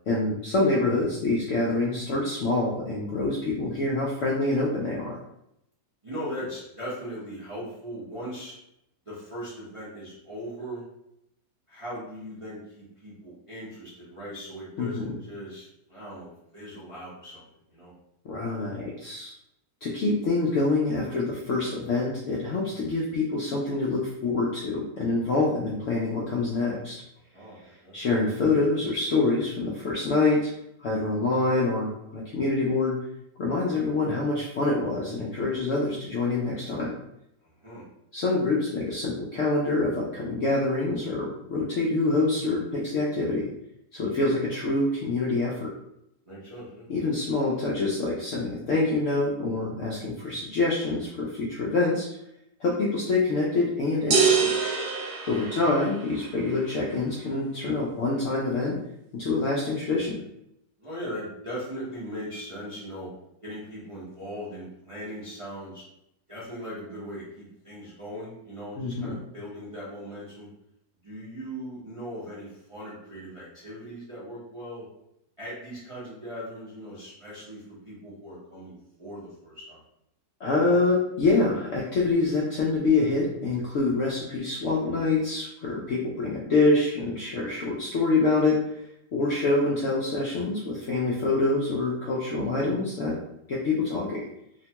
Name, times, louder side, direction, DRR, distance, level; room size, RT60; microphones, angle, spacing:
voice 1, 0.1-5.2 14.8-15.1 18.2-19.3 19.8-27.0 27.9-30.5 30.8-33.0 33.4-36.9 38.1-43.5 43.9-45.7 46.9-52.1 52.6-54.5 55.3-58.8 59.1-60.2 68.8-69.2 80.4-88.6 89.1-93.2 93.5-94.2, left 3 dB, 70° left, -4 dB, 0.7 m, -26 dB
voice 2, 6.0-8.6 9.0-10.8 11.7-17.9 27.1-28.0 37.4-37.8 46.2-46.9 55.4-55.6 60.8-63.1 63.4-65.8 66.3-70.5 71.0-74.9 75.4-79.8 89.2-89.3, equal, 35° right, -9 dB, 0.5 m, -39 dB
sound 1, 54.1-56.1, right 5 dB, 75° right, 1.1 m, -24 dB
2.9 x 2.2 x 2.8 m, 0.80 s
omnidirectional pair, 1.8 m